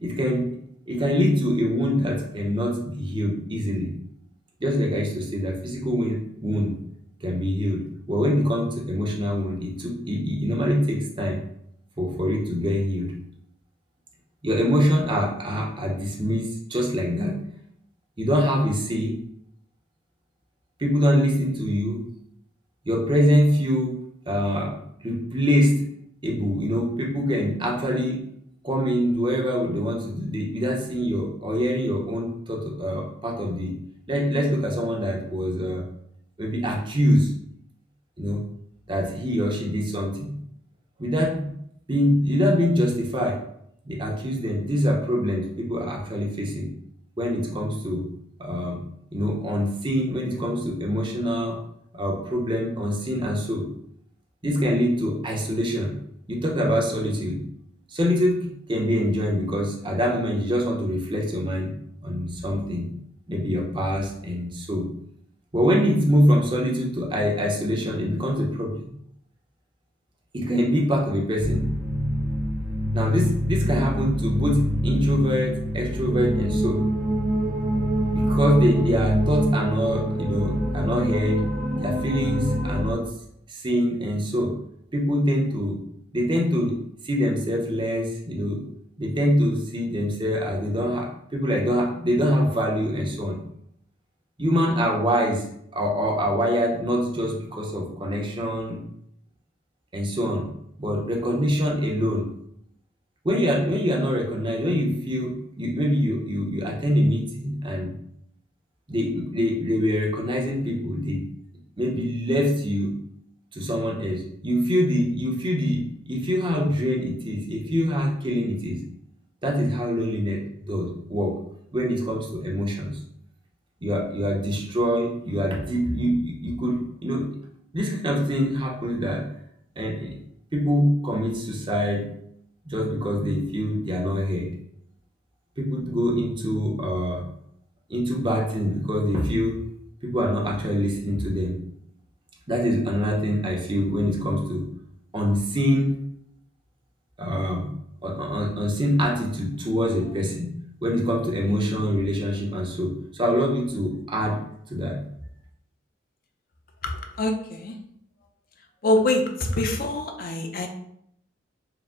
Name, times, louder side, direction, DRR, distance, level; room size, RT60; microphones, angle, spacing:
voice 1, 0.0-0.6 0.9-3.9 4.6-6.8 7.2-11.4 12.0-13.1 14.4-17.4 18.2-19.2 20.8-22.1 22.8-24.0 24.3-24.7 25.0-25.9 26.2-28.2 28.6-33.8 34.1-35.9 36.4-37.3 38.2-38.4 38.9-40.3 41.0-41.5 41.9-43.4 43.9-46.7 47.2-48.1 48.4-48.8 49.1-51.6 51.9-53.7 54.4-55.9 56.3-57.4 57.9-61.7 62.0-62.9 63.3-64.9 65.5-68.8 70.3-71.7 72.9-76.8 78.1-83.1 83.5-84.6 84.9-85.8 86.1-88.6 89.0-93.4 94.4-95.5 95.7-98.8 99.9-100.5 100.8-102.3 103.2-108.0 108.9-111.3 111.8-112.9 113.5-118.8 119.4-121.4 121.7-123.0 123.8-127.3 127.7-129.3 129.8-130.2 130.5-132.1 132.7-134.5 135.6-137.2 137.9-139.6 140.0-141.6 142.5-144.7 145.1-146.0 147.2-147.7 148.0-150.5 150.8-154.4 154.7-155.0, equal, 25° right, -1 dB, 0.7 m, -24 dB
sound 1, 71.4-82.9, equal, 50° right, 1.3 m, -25 dB
voice 2, 158.8-159.2 159.5-160.7, left 1 dB, 50° left, 4 dB, 0.5 m, -23 dB
4.6 x 2.1 x 3.6 m, 0.71 s
head